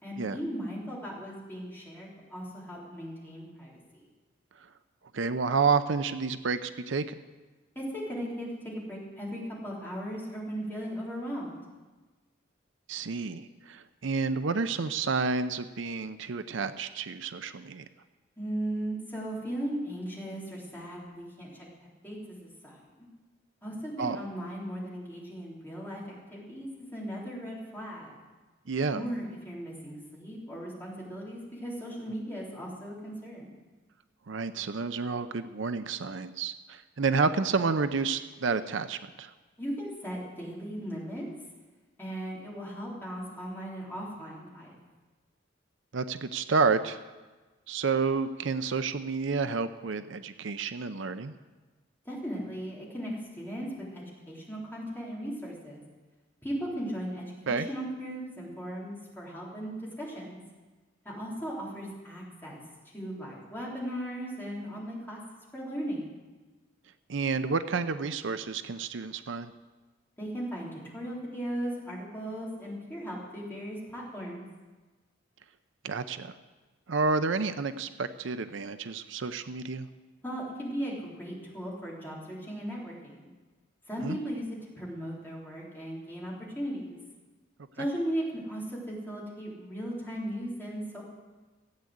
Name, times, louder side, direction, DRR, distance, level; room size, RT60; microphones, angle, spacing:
voice 1, 0.0-4.0 7.8-11.6 18.4-21.7 22.0-23.1 23.6-28.1 28.9-33.5 39.6-41.3 42.0-44.8 52.1-55.8 56.4-60.4 61.0-62.6 62.9-65.2 65.5-66.1 70.2-74.4 80.2-83.3 83.9-87.0 87.7-91.0, equal, 10° left, -6 dB, 3.8 m, -37 dB
voice 2, 5.1-7.1 12.9-17.9 24.0-24.2 28.7-29.0 34.3-39.3 45.9-47.0 47.7-51.3 57.5-57.7 67.1-69.5 75.8-76.3 76.9-79.9 84.0-84.2, right 4 dB, 70° right, 11 dB, 0.6 m, -30 dB
15.5 x 8.5 x 7.9 m, 1.3 s
head